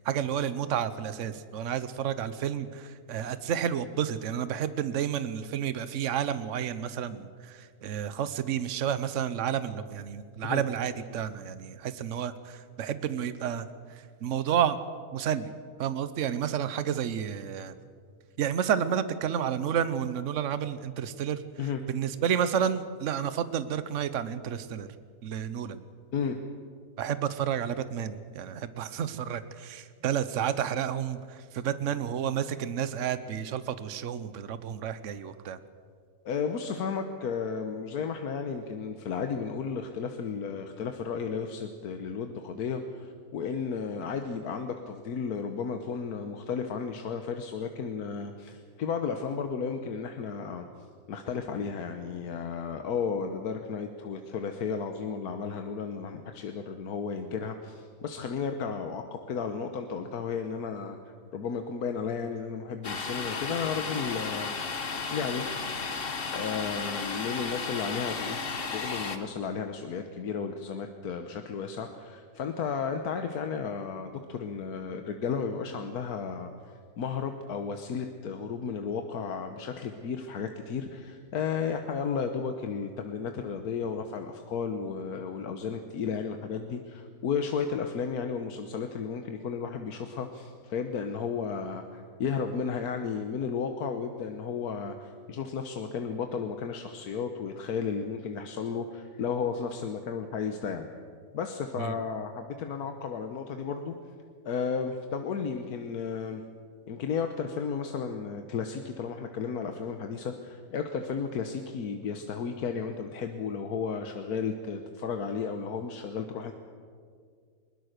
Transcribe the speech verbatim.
حاجه اللي هو للمتعه في الاساس، لو انا عايز اتفرج على الفيلم آه، اتسحل واتبسط. يعني انا بحب إن دايما ان الفيلم يبقى فيه عالم معين مثلا آه، خاص بيه، مش شبه مثلا العالم اللي يعني العالم العادي بتاعنا. يعني حاسس ان هو بحب انه يبقى الموضوع مسلي. فاهم قصدي؟ يعني مثلا حاجه زي آه، يعني مثلا لما انت بتتكلم على نولان وان نولان عامل انترستيلر، مهم. بالنسبه لي مثلا لا، انا افضل دارك نايت عن انترستيلر لنولان. مم. احب اتفرج على باتمان، يعني احب اتفرج ثلاث ساعات احرقهم في باتمان وهو ماسك الناس قاعد بيشلفط وشهم وبيضربهم رايح جاي وبتاع. آه، بص فاهمك. آه، زي ما احنا يعني يمكن في العادي بنقول اختلاف ال- اختلاف الرأي لا يفسد للود قضية، وإن آه، عادي يبقى عندك تفضيل ربما يكون مختلف عني شوية فارس، ولكن آه، في بعض الأفلام برضو لا يمكن إن احنا نختلف عليها. يعني اه ذا دارك نايت والثلاثية العظيمة اللي عملها نولان ما حدش يقدر إن هو ينكرها. بس خليني أرجع وأعقب كده على نقطة أنت قلتها، وهي إن أنا ربما يكون باين عليا يعني إن أنا محب للسينما وكده. أنا راجل آه، يعني آه، من الناس اللي عليها ظروف شغل، ومن الناس اللي عليها مسؤوليات كبيرة والتزامات آه، بشكل واسع. فأنت أنت عارف يعني يا دكتور إن الرجالة ما بيبقاش عندها مهرب أو وسيلة هروب من الواقع بشكل كبير في حاجات كتير. آه إحنا يلا يا دوبك التمرينات الرياضية ورفع الأثقال و- والأوزان التقيلة يعني والحاجات دي، وشوية الأفلام يعني والمسلسلات اللي ممكن يكون الواحد بيشوفها، فيبدأ إن هو يهرب منها يعني من الواقع، ويبدأ إن هو يشوف نفسه مكان البطل ومكان الشخصيات، ويتخيل اللي ممكن يحصل له لو هو في نفس المكان والحيز ده يعني. بس مم. فحبيت ان انا اعقب على النقطة دي برضو. أه طب قول لي، يمكن أه يمكن ايه اكتر فيلم مثلا كلاسيكي، طالما احنا اتكلمنا على الافلام الحديثة، ايه اكتر فيلم كلاسيكي بيستهويك يعني وانت بتحبه، لو هو شغال ت- تتفرج عليه، او لو هو مش شغال تروح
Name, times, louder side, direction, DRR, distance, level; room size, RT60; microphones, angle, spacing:
voice 1, 0.0-13.7 14.2-14.8 15.1-15.5 15.8-17.7 18.4-21.4 21.9-24.9 25.2-25.8 27.0-35.6 101.8-102.0, right 9 dB, 60° right, 13 dB, 1.1 m, -30 dB
voice 2, 36.2-50.7 51.1-65.5 66.3-100.9 101.3-103.9 104.4-106.4 106.9-116.5, left 6 dB, 90° left, 6 dB, 1.5 m, -33 dB
Domestic sounds home sounds, 62.8-69.2, left 4 dB, 40° left, 1.3 m, -34 dB
21.5 x 20.0 x 6.6 m, 2.1 s
omnidirectional pair, 1.6 m